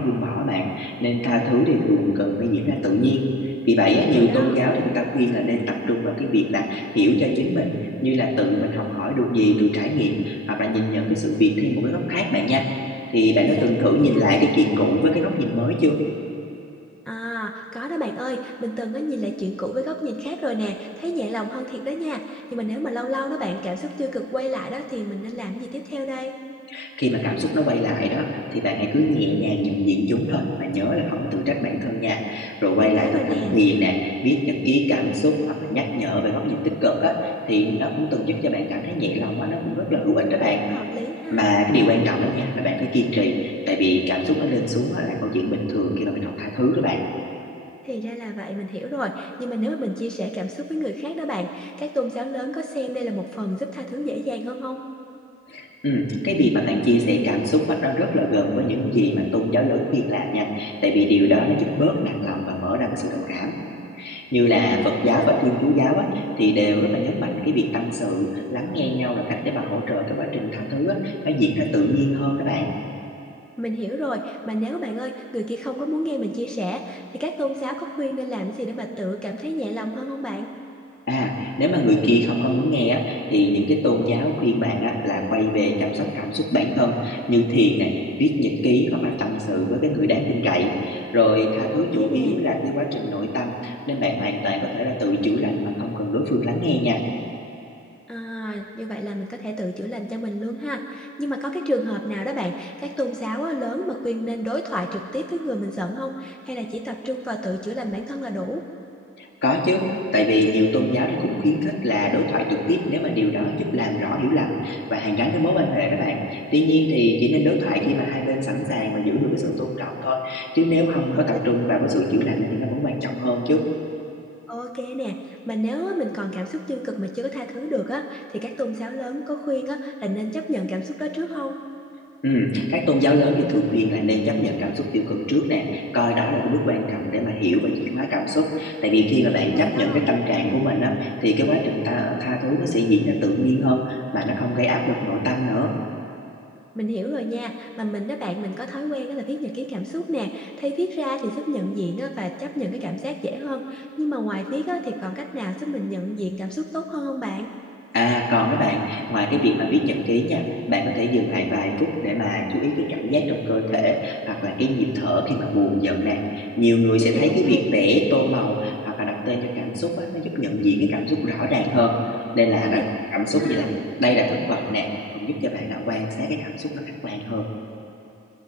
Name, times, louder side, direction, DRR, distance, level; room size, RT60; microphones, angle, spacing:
voice 1, 0.0-3.2 3.7-7.7 8.0-12.6 13.1-16.0 26.7-40.6 41.3-47.0 55.5-63.7 64.0-72.7 81.1-87.9 88.2-97.0 109.2-109.8 110.1-123.6 132.2-145.7 157.9-171.9 172.3-172.8 173.1-173.7 174.0-174.9 175.1-177.4, left 1 dB, 55° left, 0 dB, 2.6 m, -21 dB
voice 2, 3.9-4.5 13.4-14.3 17.1-26.4 32.8-33.6 40.4-41.5 47.8-54.8 64.4-65.3 73.6-80.5 91.7-92.4 98.1-108.6 117.3-117.4 117.8-118.0 121.1-121.4 124.5-131.6 139.3-140.0 146.7-157.5 167.1-167.6 172.6-172.9 173.3-173.7, equal, 5° left, 0 dB, 1.0 m, -29 dB
26.0 x 12.5 x 9.2 m, 2.7 s
head